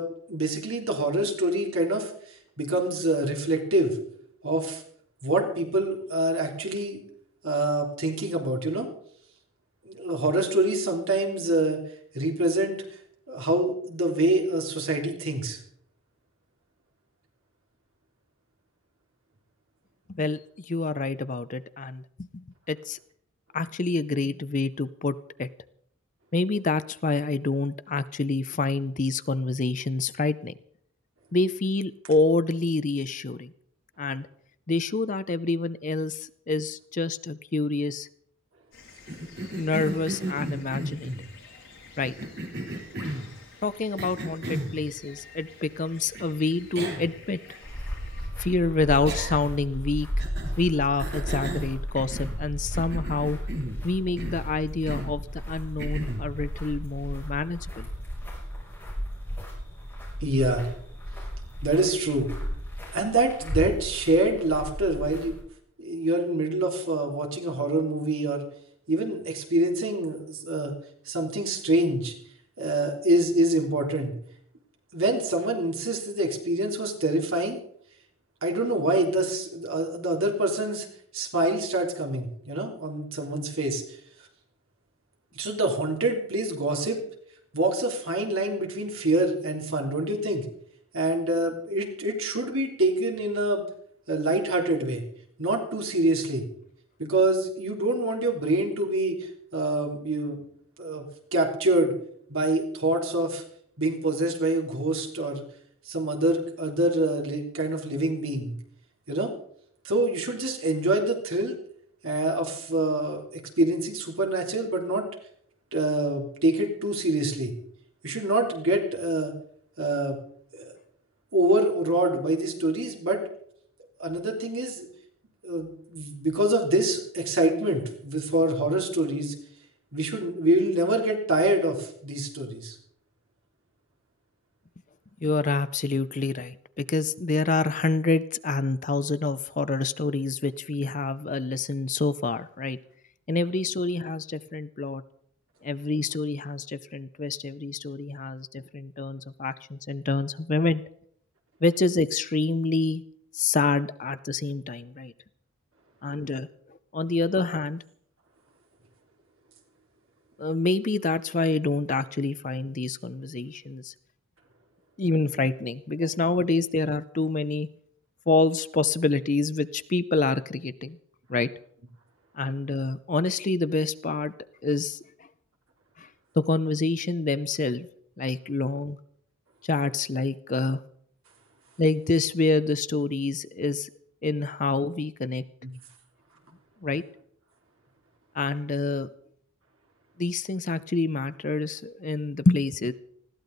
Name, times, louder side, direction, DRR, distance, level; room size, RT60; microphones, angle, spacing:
voice 1, 0.0-4.0 4.4-4.8 5.2-7.0 7.4-8.9 9.8-11.8 12.1-12.8 13.3-15.6 60.2-60.7 61.6-62.3 62.9-65.4 65.8-68.4 68.9-70.7 71.0-72.1 72.6-74.1 74.9-77.6 78.4-80.9 81.1-83.8 85.3-87.0 87.5-90.4 90.9-93.6 94.1-95.0 95.4-96.5 97.0-100.4 100.8-101.1 101.3-101.9 102.3-103.4 103.8-105.4 105.8-108.6 109.1-109.3 109.8-111.6 112.0-115.1 115.7-117.5 118.0-119.3 119.8-120.2 120.5-120.7 121.3-123.2 124.0-124.9 125.4-129.3 129.9-132.8 185.6-185.7, right 1 dB, 70° right, 1 dB, 3.3 m, -26 dB
voice 2, 20.1-20.4 20.7-23.0 23.5-25.5 26.3-30.5 31.3-33.5 34.0-34.3 34.7-38.1 39.6-41.1 42.0-42.1 43.6-47.4 48.4-50.2 50.6-53.4 53.8-57.9 135.2-142.8 143.3-145.0 145.6-150.8 151.6-153.0 153.3-155.1 156.0-156.5 156.9-157.8 160.4-163.9 165.0-167.7 168.3-171.0 171.3-171.5 172.3-174.3 174.6-175.0 176.0-176.1 176.4-177.9 178.2-179.0 179.7-180.8 181.8-183.9 184.2-185.4 186.8-187.0 188.4-189.1 190.2-192.9, left 3 dB, 35° left, 15 dB, 0.5 m, -27 dB
sound 1, 38.7-48.3, left 4 dB, 65° left, 8.0 m, -50 dB
Cough, 39.1-41.3 42.0-43.3 44.0-44.8 46.1-46.3 46.7-47.1 47.5-47.6 49.0-49.6 50.2-50.6 51.0-52.4 52.7-53.8 54.2-54.5 54.9-55.2 55.8-56.3, right 1 dB, 45° right, 3.3 m, -34 dB
sound 2, 47.6-65.4, equal, 10° left, 6.8 m, -34 dB
20.5 x 15.5 x 4.0 m, 0.66 s
head